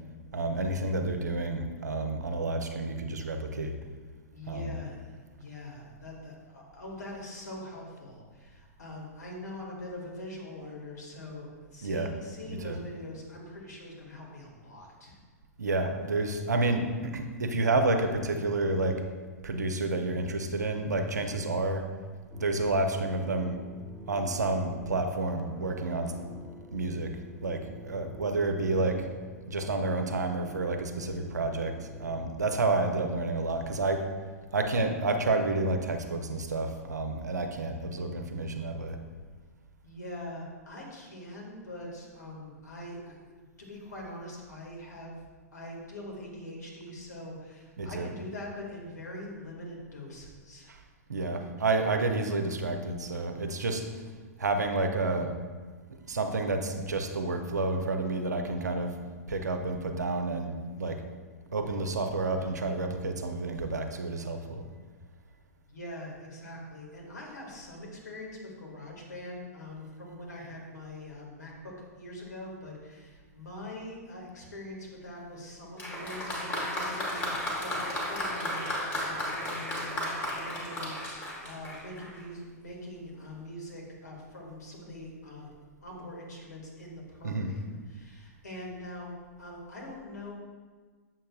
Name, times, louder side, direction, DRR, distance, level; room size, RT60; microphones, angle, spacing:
voice 1, 0.3-3.7 4.5-4.7 11.8-12.1 12.5-12.8 15.6-19.0 19.4-21.8 22.3-23.6 24.1-26.4 26.7-27.1 27.4-29.1 29.5-34.1 34.5-39.0 47.8-48.1 50.7-50.8 51.1-53.9 54.4-55.3 55.9-61.0 61.5-64.6 87.2-87.5, right 2 dB, 80° right, 5 dB, 0.6 m, -30 dB
voice 2, 4.3-15.2 39.8-45.1 45.5-50.7 65.7-85.5 85.8-90.3, left 1 dB, 80° left, -2 dB, 1.7 m, -43 dB
sound 1, 22.3-32.3, left 1 dB, 5° right, 0.4 m, -48 dB
Applause, 75.8-82.2 83.1-83.2, left 1 dB, 25° left, 1.5 m, -34 dB
7.3 x 6.4 x 2.3 m, 1.5 s
figure-of-eight pair, 110°, 9 cm